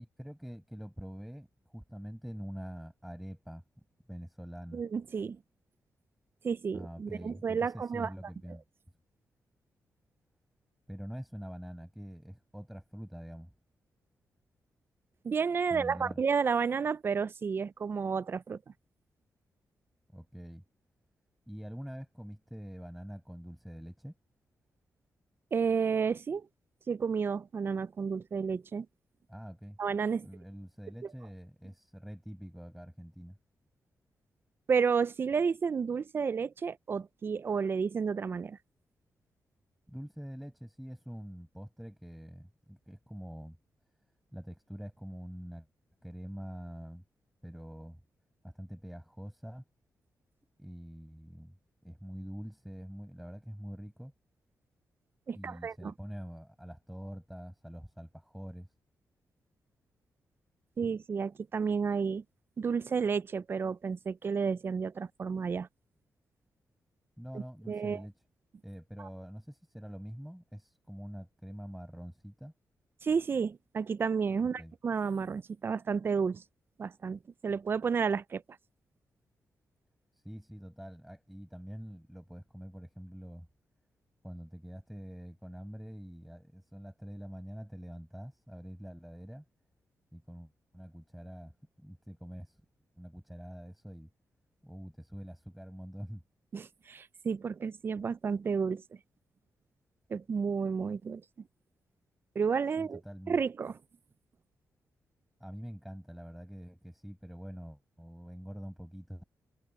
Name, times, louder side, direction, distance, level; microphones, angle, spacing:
voice 1, 0.0-3.6 4.1-4.8 6.7-8.6 10.9-13.5 15.7-16.2 20.1-20.6 21.5-24.2 29.3-29.8 30.2-33.4 39.9-43.6 44.3-45.7 46.0-47.0 47.4-48.0 48.4-49.6 50.6-51.5 51.8-54.1 55.3-58.7 67.2-68.1 68.6-72.5 74.4-74.7 80.1-83.5 84.2-89.4 90.1-92.6 93.0-94.1 94.6-96.2 102.8-103.4 105.4-109.2, equal, ahead, 6.4 m, -45 dB
voice 2, 4.7-5.4 6.4-8.1 15.2-18.6 25.5-26.5 26.9-28.9 29.8-30.3 34.7-38.6 55.3-55.9 60.8-62.2 62.6-65.7 67.3-68.0 73.0-76.4 76.8-78.4 96.5-98.8 100.1-101.2 102.4-103.0 103.3-103.7, right 6 dB, 35° right, 0.4 m, -31 dB
wide cardioid pair, 145°, 6 cm